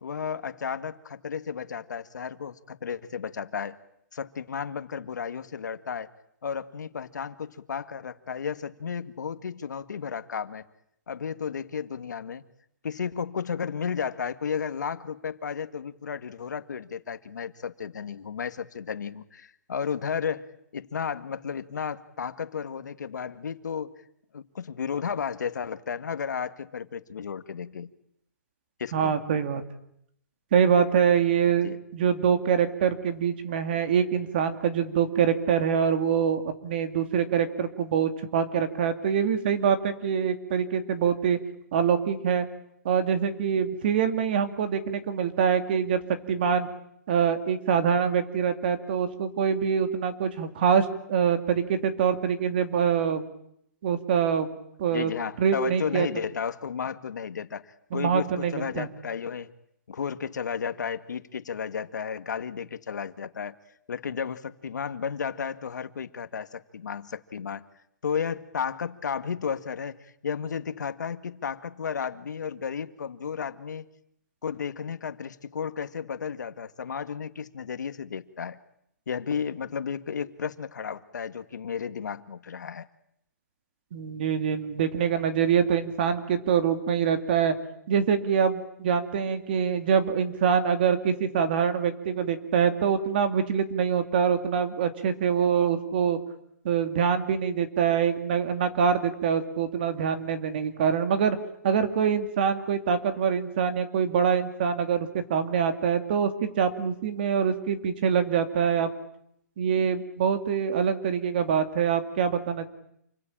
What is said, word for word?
वह अचानक खतरे से बचाता है, शहर को खतरे से बचाता है, शक्तिमान बनकर बुराइयों से लड़ता है और अपनी पहचान को छुपा कर रखता है। यह सच में एक बहुत ही चुनौती भरा काम है। अभी तो देखिए दुनिया में किसी को कुछ अगर मिल जाता है, कोई अगर लाख रुपए पा जाए तो भी पूरा ढिढोरा पीट देता है कि मैं सबसे धनी हूँ, मैं सबसे धनी हूँ। और उधर इतना मतलब इतना ताकतवर होने के बाद भी तो कुछ विरोधाभास जैसा लगता है ना, अगर आज के परिप्रेक्ष्य में जोड़ के देखे इसको। हाँ सही बात है। सही बात है। ये जी। जो दो कैरेक्टर के बीच में है, एक इंसान का जो दो कैरेक्टर है और वो अपने दूसरे कैरेक्टर को बहुत छुपा के रखा है, तो ये भी सही बात है कि एक तरीके से बहुत ही अलौकिक है। और जैसे कि सीरियल में ही हमको देखने को मिलता है कि जब शक्तिमान अ, एक साधारण व्यक्ति रहता है तो उसको कोई भी उतना कुछ खास अ, तरीके से तौर तरीके से अ, उसका जी जी हाँ, ट्रीट नहीं तवज्जो किया नहीं देता, उसको महत्व नहीं देता। कोई भी महत्व उसको नहीं चला करता। जाता है यूं ही, घूर के चला जाता है, पीट के चला जाता है, गाली दे के चला जाता है। लेकिन जब वो शक्तिमान बन जाता है तो हर कोई कहता है शक्तिमान शक्तिमान। तो यह ताकत का भी तो असर है। यह मुझे दिखाता है कि ताकतवर आदमी और गरीब कमजोर आदमी को देखने का दृष्टिकोण कैसे बदल जाता है, समाज उन्हें किस नजरिए से देखता है। यह भी मतलब एक एक प्रश्न खड़ा उठता है जो कि मेरे दिमाग में उठ रहा है। जी जी, देखने का नजरिया तो इंसान के तो रूप में ही रहता है। जैसे कि आप जानते हैं कि जब इंसान अगर किसी साधारण व्यक्ति को देखता है तो उतना विचलित नहीं होता और उतना अच्छे से वो उसको अ, ध्यान भी नहीं देता है, एक न, नकार देता है उसको उतना ध्यान नहीं देने के कारण। मगर अगर कोई इंसान, कोई ताकतवर इंसान या कोई बड़ा इंसान अगर उसके सामने आता है तो उसकी चापलूसी में और उसके पीछे लग जाता है। आप ये बहुत ही अलग तरीके का बात है। आप क्या बताना?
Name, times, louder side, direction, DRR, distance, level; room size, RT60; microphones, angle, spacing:
voice 1, 0.0-3.8 4.1-6.1 6.4-10.6 11.1-12.4 12.8-20.5 20.7-23.9 24.3-27.9 28.8-29.2 31.6-31.8 54.9-59.5 59.9-63.6 63.9-67.6 68.0-73.9 74.4-78.6 79.1-82.9, left 6 dB, 80° left, 10 dB, 1.9 m, -33 dB
voice 2, 28.9-29.6 30.5-41.4 41.7-42.5 42.8-46.0 46.3-46.7 47.1-53.2 53.8-54.5 54.8-55.1 55.4-56.1 57.9-58.9 83.9-87.5 87.9-96.2 96.6-101.4 101.6-108.9 109.6-112.6, right 7 dB, 35° right, 8 dB, 2.5 m, -25 dB
28.0 x 22.0 x 9.0 m, 0.74 s
hypercardioid pair, 175°, 10 cm